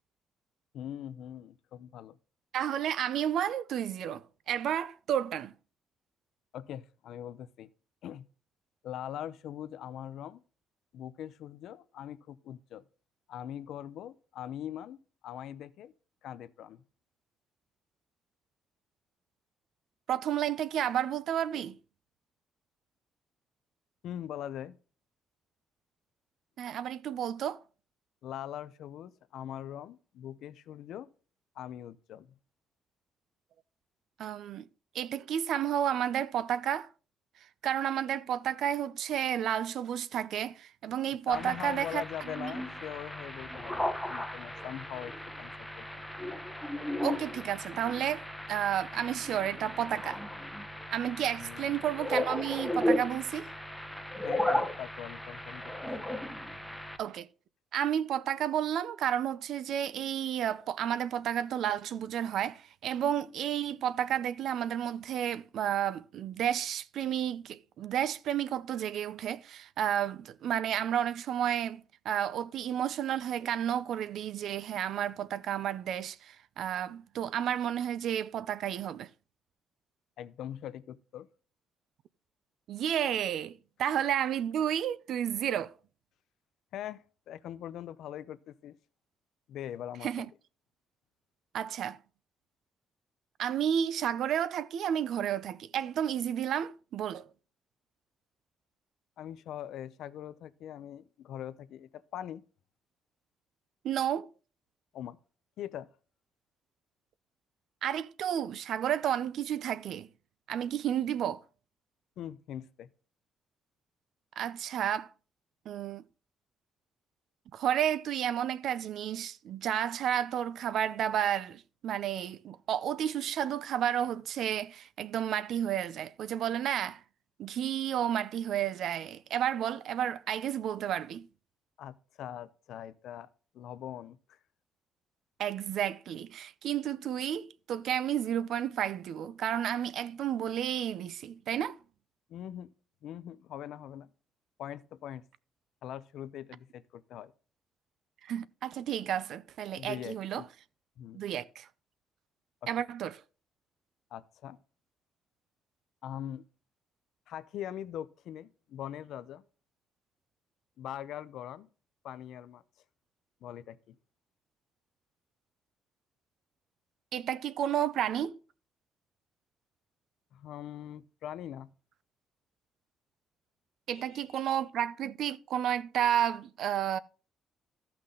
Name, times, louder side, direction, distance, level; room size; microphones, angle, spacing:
voice 1, 0.7-2.2 6.5-7.7 8.0-8.3 8.8-10.4 10.9-12.8 13.3-15.9 16.2-16.8 24.0-24.8 28.2-31.1 31.6-32.3 41.3-46.0 51.4-51.9 54.2-55.7 56.0-56.1 80.2-81.3 86.7-88.8 89.5-90.3 99.2-102.4 104.9-105.2 105.6-105.9 112.2-112.9 131.8-134.4 142.3-142.7 143.0-144.1 144.6-145.3 145.8-147.3 149.7-150.5 151.0-151.2 152.6-152.7 154.1-154.6 156.0-156.5 157.3-159.4 160.8-161.7 162.0-162.6 163.4-164.0 170.3-171.7 173.9-174.2, left 10 dB, 75° left, 0.6 m, -42 dB
voice 2, 2.5-5.5 20.1-21.8 26.6-27.6 34.2-34.7 34.9-36.9 37.6-42.6 47.0-50.2 50.9-53.5 57.0-57.3 57.7-79.1 82.7-85.7 90.0-90.3 91.5-92.0 93.4-97.3 103.8-104.3 107.8-110.1 110.5-111.4 114.4-115.1 115.7-116.0 117.5-127.0 127.4-131.3 135.4-141.8 148.2-150.5 151.1-151.7 152.7-153.2 167.1-168.4 173.9-177.0, right 10 dB, 65° right, 0.5 m, -31 dB
Strange but cool sound.., 41.3-57.0, left 1 dB, ahead, 0.8 m, -35 dB
14.0 x 5.9 x 3.8 m
cardioid pair, 155°, 0 cm